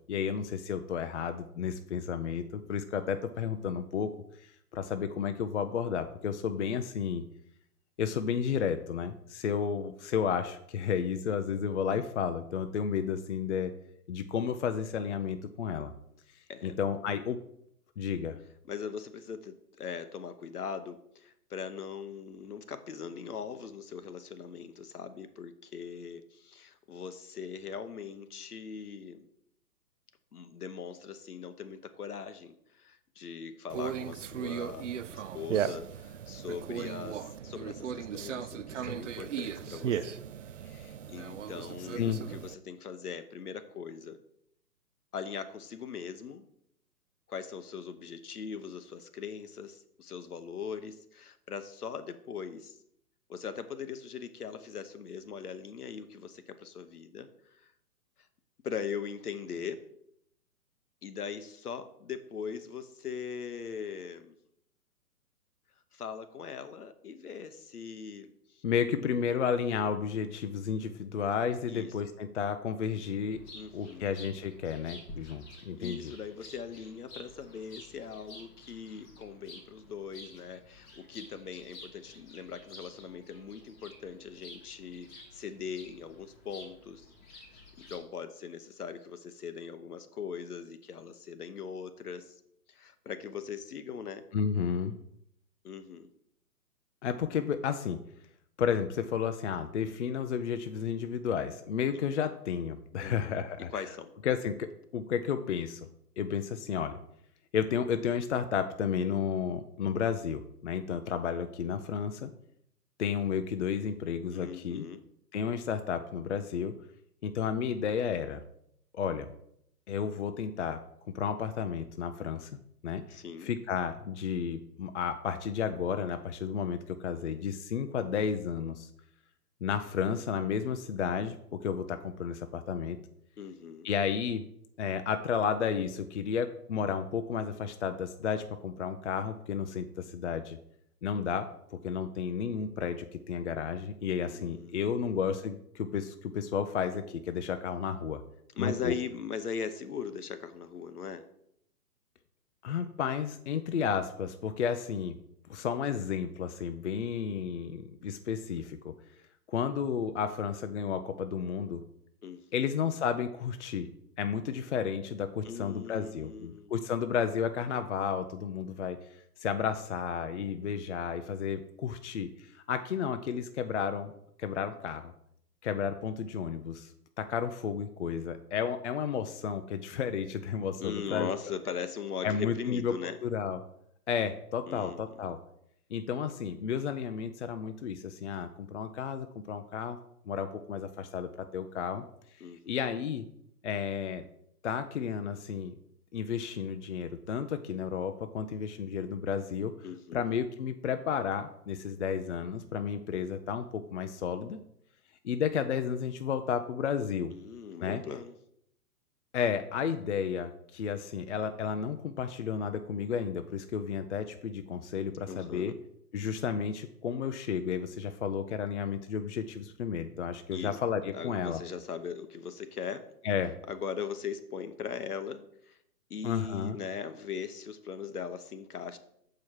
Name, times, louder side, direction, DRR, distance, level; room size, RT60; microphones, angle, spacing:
voice 1, 0.1-4.1 4.4-7.2 8.0-13.7 14.1-15.9 16.6-17.4 18.0-18.4 42.0-42.2 68.6-73.4 73.7-76.1 94.3-94.9 97.0-98.0 98.6-103.8 104.2-105.9 106.2-107.0 107.5-112.3 113.0-114.8 115.3-116.7 117.2-118.4 118.9-119.3 119.9-120.8 121.1-122.5 122.8-128.9 129.6-133.0 133.8-134.4 134.8-140.6 141.0-148.2 148.6-148.9 152.6-155.2 155.5-158.9 159.5-161.8 162.5-163.9 164.2-169.0 169.4-174.1 174.4-175.1 175.6-176.9 177.2-181.3 182.2-182.9 183.2-183.6 184.1-185.4 185.9-190.0 190.3-192.0 192.7-193.2 193.6-194.2 194.6-195.7 196.1-199.7 200.1-204.6 205.2-207.3 207.8-208.0 209.3-215.7 216.1-221.6 223.2-223.5 226.2-226.8, left 7 dB, 50° left, 9 dB, 0.5 m, -32 dB
voice 2, 18.6-29.3 30.3-40.2 40.6-44.2 45.1-46.5 47.3-52.8 53.3-57.7 58.6-59.8 61.0-64.4 65.9-68.6 71.7-71.9 73.5-74.1 75.8-87.1 87.8-92.3 92.7-94.3 95.6-96.1 101.9-102.0 103.0-103.4 103.7-104.1 114.3-115.0 123.1-123.5 133.4-133.9 144.3-145.1 148.6-151.3 162.2-162.8 165.4-166.7 180.8-183.2 184.7-185.3 192.4-192.8 199.8-200.4 207.3-208.3 215.3-215.8 220.5-220.8 221.1-223.1 223.7-225.8 226.1-229.0, left 7 dB, 70° left, 11 dB, 0.9 m, -40 dB
Conversation, 33.7-42.5, right 9 dB, 55° right, 0.5 m, -36 dB
Birds in a park, 73.3-88.0, left 2 dB, 15° left, 0.8 m, -51 dB
7.0 x 4.9 x 4.5 m, 0.73 s
figure-of-eight pair, 130°, 48 cm